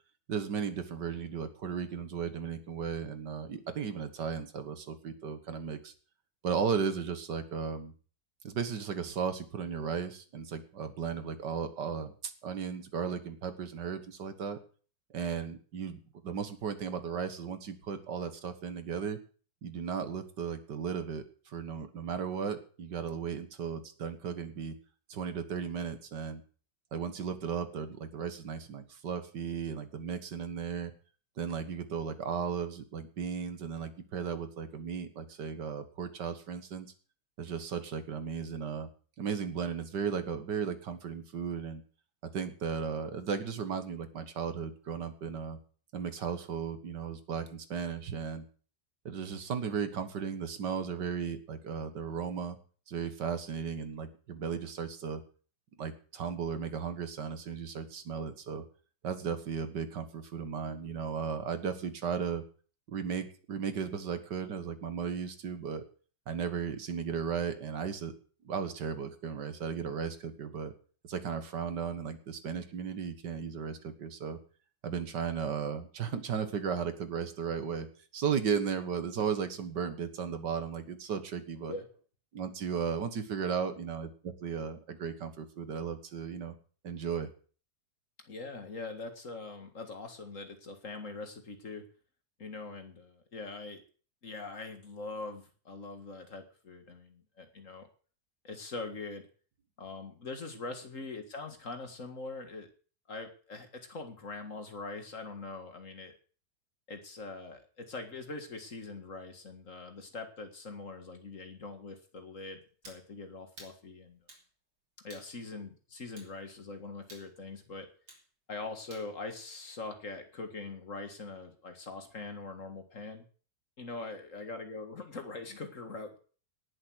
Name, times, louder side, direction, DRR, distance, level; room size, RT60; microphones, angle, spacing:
voice 1, 0.3-5.9 6.4-7.9 8.4-14.6 15.1-19.2 19.6-24.7 25.1-26.4 26.9-30.9 31.4-36.9 37.4-38.9 39.2-41.8 42.3-45.6 45.9-48.4 49.1-52.6 52.9-55.2 55.8-58.6 59.0-62.4 62.9-65.8 66.3-68.1 68.4-70.7 71.1-74.4 74.8-77.9 78.1-81.7 82.3-86.5 86.8-87.3, right 6 dB, 70° right, 10 dB, 2.1 m, -35 dB
voice 2, 88.3-91.9 92.4-93.8 94.2-97.9 98.4-99.3 99.8-102.7 103.1-106.1 106.9-114.2 115.0-117.9 118.5-123.3 123.8-126.2, left 3 dB, 45° left, 6 dB, 2.1 m, -42 dB
sound 1, 112.8-113.0 113.6-113.8 114.3-114.5 115.1-115.3 116.2-116.3 117.1-117.3 118.1-118.3 118.9-119.1, right 2 dB, 90° right, 4.7 m, -52 dB
18.0 x 7.7 x 6.3 m, 0.41 s
omnidirectional pair, 1.9 m